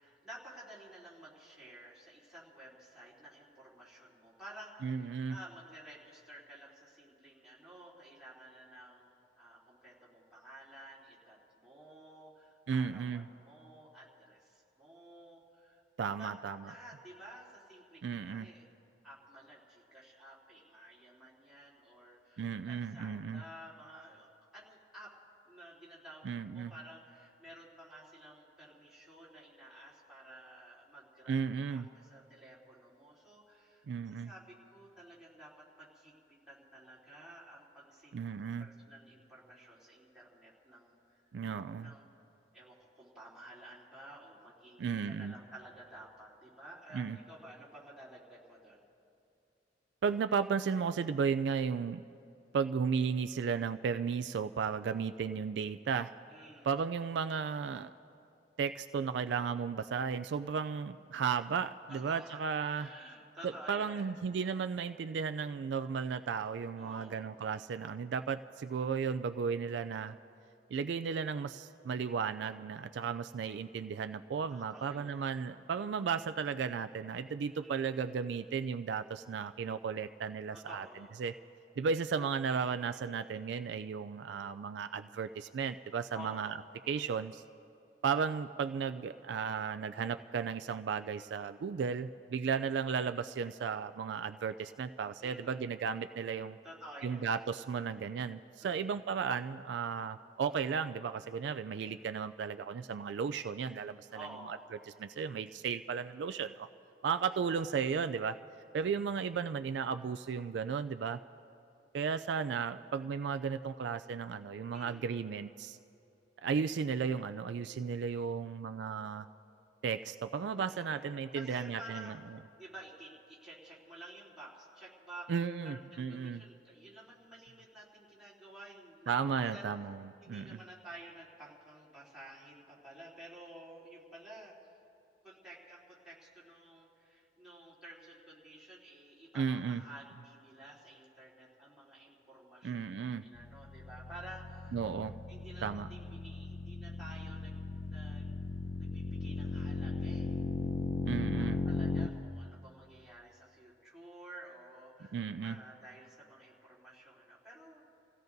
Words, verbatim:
napakadali na lang mag-share sa isang website ng impormasyon mo. Parang, Mm. ah, magle-register ka lang sa simpleng ano, kailangan na ng, ah, kumpleto mong pangalan, edad mo, arawan Mm. mo, address mo, Tama, hanggang tama. lahat 'di ba? Sa simpleng Mm. kunwari app man lang GCash app, PayMaya man 'yan or Mm, mm. Lazada, mga anong app na dina-download mo Mm. parang meron pa nga silang permisyon na ina-ask para mag-grant ng Mm. access sa telepono mo. So, Mm. masasabi ko talagang dapat paghigpitan talaga ang pag-save ng Mm. personal impormasyon sa internet ng Oo. ng ewan ko kung pamahalaan ba o maging kaya na Mm. lang talaga dapat 'di ba? Ah, Mm. ikaw ba ano pa madadagdag mo dun? 'Pag napapansin mo kasi 'di ba yun nga yung 'pag humihingi sila ng permiso para gamitin yung data, Hmm. parang yung mga teksto na kailangan mong basahin sobrang haba 'di ba? Oo. Tsaka pa Totoo parang yan. hindi naman maintindihan ng normal na tao yung mga Oo. ganong klase na ano, dapat siguro yun baguhin nila na ilagay nila ng mas maliwanag na at saka mas naiintindihan na porma Totoo para yun. naman para mabasa talaga natin na ito dito pala gagamitin yung datos na kinokolekta nila sa atin. Totoo. Kasi 'di ba isa sa mga nararanasan natin ngayon ay yung, ah, mga advertisement 'di ba sa mga Oo. applications. Parang 'pag nag, ah, naghanap ka ng isang bagay sa Google, bigla nalang lalabas yun sa mga advertisement para sa'yo 'di ba Mm. ginagamit nila yung Totoo yung yan. datos mo na ganyan. Sa ibang paraan, ah, okey lang 'di ba kasi kunyari mahilig ka naman talaga kunyari sa mga lotion, yan lalabas na lang yung mga Oo. advertisement sa'yo may sale pala ng lotion, oh, makakatulong sa'yo yun 'di ba? Pero yung mga iba naman inaabuso yung ganon 'di ba? Kaya sana 'pag may mga ganitong klase ng ano, yung mga Hmm. agreements, ayusin nila yung ano, ayusin nila yung mga teksto para mabasa natin, maintindihan Kasi natin yung parang mga 'di ba iti iche-check mo lang yung box, check box for Mm, terms and mm. condition, yun naman malimit nating ginagawa hin Tama yan, minsan tama yan. hindi Mm. naman na tayo nagtangkang basahin pa pala pero yun pala kontek ang konteksto nung nung terms and condition, eh, Mm. ipapamahagi nila sa internet ang mga impormasyon mong Mm. inano 'di ba? Para Oo, hindi na tama. natin bini hindi na tayo nag nag nagbibigay ng halaga, eh. Na Mm. talaga kung ano bang mangyayari sa future o Mm. para dahil sa mga impormasyong ano pero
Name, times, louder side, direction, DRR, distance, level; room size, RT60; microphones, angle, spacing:
voice 1, 0.0-15.8 16.2-16.4 16.6-18.6 19.0-24.3 24.5-25.1 25.4-36.1 36.5-41.2 41.8-42.1 42.5-48.8 56.3-56.7 61.9-64.1 66.8-67.4 74.5-75.2 77.6-77.9 80.5-81.2 86.1-86.5 95.2-95.8 96.6-97.2 98.6-98.9 104.1-104.7 114.7-115.1 120.6-121.0 121.3-125.3 125.6-129.7 130.2-134.5 135.2-144.8 145.3-147.6 147.8-148.3 148.8-150.4 151.3-157.9, right 1 dB, 5° right, -8 dB, 3.1 m, -53 dB
voice 2, 4.8-5.4 12.7-13.2 16.0-16.6 18.0-18.5 22.4-23.4 26.2-26.7 31.3-31.9 33.9-34.3 38.1-38.7 41.3-41.9 44.8-45.3 46.9-47.2 50.0-52.0 52.5-56.1 56.6-57.9 58.6-62.9 63.7-70.2 70.7-80.9 81.2-81.3 81.8-86.5 86.9-87.4 88.0-96.6 97.0-104.1 105.0-106.7 107.0-108.4 108.7-111.2 111.9-115.8 116.4-119.3 119.8-122.1 125.3-126.4 129.1-130.6 139.3-139.8 142.6-143.2 144.7-145.1 145.6-145.9 151.1-151.6 155.1-155.6, right 6 dB, 70° right, 10 dB, 0.3 m, -34 dB
sound 1, 143.4-152.1, left 2 dB, 45° left, 0.6 m, -37 dB
29.5 x 16.0 x 2.6 m, 2.7 s
head